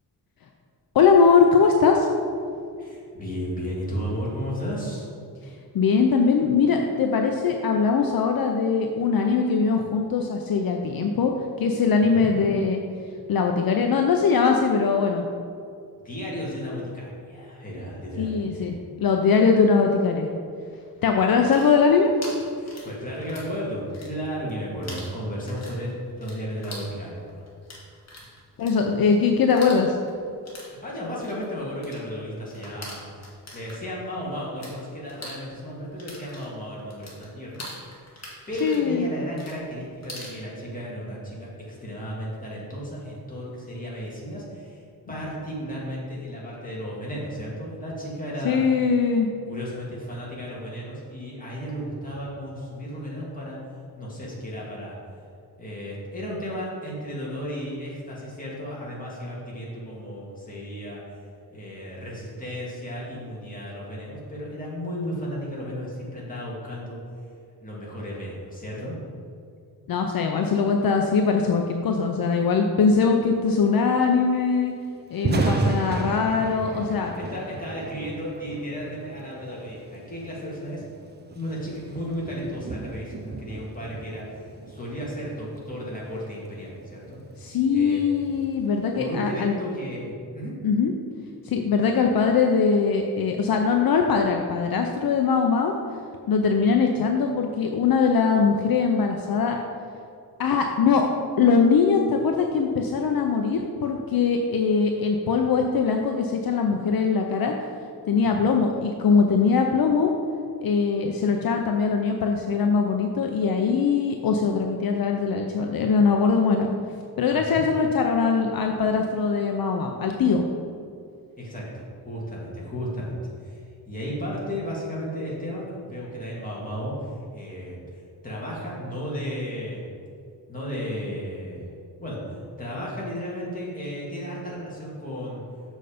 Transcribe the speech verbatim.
Hola amor, ¿cómo estás? Bien, bien. ¿Y tú, amor, cómo estás? Bien, también. Mira, ¿te parece? Hablamos ahora de un anime que vimos juntos hace ya tiempo, que es el anime de La Boticaria. No, no se llama así, pero bueno. Diarios de una boticaria. Era, Sí, literalmente. sí. Los diarios de una boticaria. ¿Te acuerdas algo del anime? Pues claro que me acuerdo. Claro que me acuerdo. Conversemos sobre los diarios de la boticaria, amor. Eso, eh, ¿qué, qué te acuerdas? Ah, ya, básicamente me acuerdo que el protagonista se llamaba. Le decían Mao Mao, porque no sé qué era realmente su nombre, pero le decían Mao Mao al protagonista, ¿cierto? Pero tenía la Sí. gran característica de que la chica era una chica extremadamente talentosa en todo lo que sería medicinas, particularmente en la parte de los venenos, ¿cierto? La chica era Sí. curiosamente fanática de los venenos y a ella le gustaba consumir los venenos para, no sé, es que era para, eh, era un tema entre dolor y éxtasis, ¿cierto? Además iba adquiriendo como sería eh, resistencia, inmunidad a los venenos, pero era muy, muy fanática de los venenos, siempre andaba buscando los mejores venenos, ¿cierto? No, o sea, igual si lo cuentas así parece cualquier cosa. O sea, igual pensemos que esto es un anime, eh, no pasa nada raro. O sea, Está, está describiendo literalmente a la protagonista. ¿Qué clase de persona es? Una chica muy, muy talentosa en la medicina. Tenía un padre que era, solía ser doctor de la corte imperial, ¿cierto? Eh, sí, ¿verdad que por un a- al evento que... Ujú. Ujú. Sí, ¿verdad que al padre de... eh, o sea, no, no al padre, al padrastro de Mao Mao lo terminan echando porque una de las mujeres embarazadas... Ah, no, los niños, ¿te acuerdas que empezaron a morir porque eh, el polvo este blanco que se echan las mujeres en la cara tenía plomo? Y como tenía plomo, eh, se lo echaban también a los niños para que se vieran más bonitos y ahí... O se lo transmitían a través de la leche materna, no me acuerdo, bueno. Pero gracias a eso lo echaron al, al padrastro de Mao Mao, al tío. Exacto, justamente, justamente. Y ahí parte básicamente el tema. Vemos que también Mao Mao eh, trabaja no de... No de... Bueno, trabaja literalmente, eh, tiene harta relación con,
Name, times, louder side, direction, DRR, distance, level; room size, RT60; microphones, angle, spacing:
voice 1, 0.9-2.1 5.4-11.3 11.6-12.8 13.3-15.3 18.2-20.3 21.0-22.1 28.6-30.0 38.6-39.0 48.4-49.3 69.9-74.7 75.1-77.2 87.4-89.5 90.6-90.9 91.5-95.7 96.3-99.6 100.4-101.0 101.4-107.5 108.1-110.1 110.6-116.7 117.2-120.4, left 5 dB, 65° left, 3 dB, 0.6 m, -21 dB
voice 2, 2.8-5.1 12.0-12.3 16.0-18.7 22.6-27.4 30.6-37.6 38.1-48.6 49.5-53.6 54.0-55.0 55.6-61.2 61.5-67.0 67.6-69.0 75.3-76.1 77.2-80.8 81.3-87.2 87.7-88.0 88.9-90.6 108.2-108.5 117.3-117.6 121.4-123.2 123.4-129.9 130.5-131.7 132.0-135.4, equal, 20° left, -5 dB, 2.0 m, -34 dB
sound 1, 21.3-23.6 23.8-24.5 24.8-34.7 35.0-40.4, left 1 dB, 40° left, 1.8 m, -43 dB
Thunder, 75.1-89.2, right 3 dB, 25° right, 0.5 m, -34 dB
6.7 x 6.4 x 5.0 m, 2.4 s
wide cardioid pair, 170°, 38 cm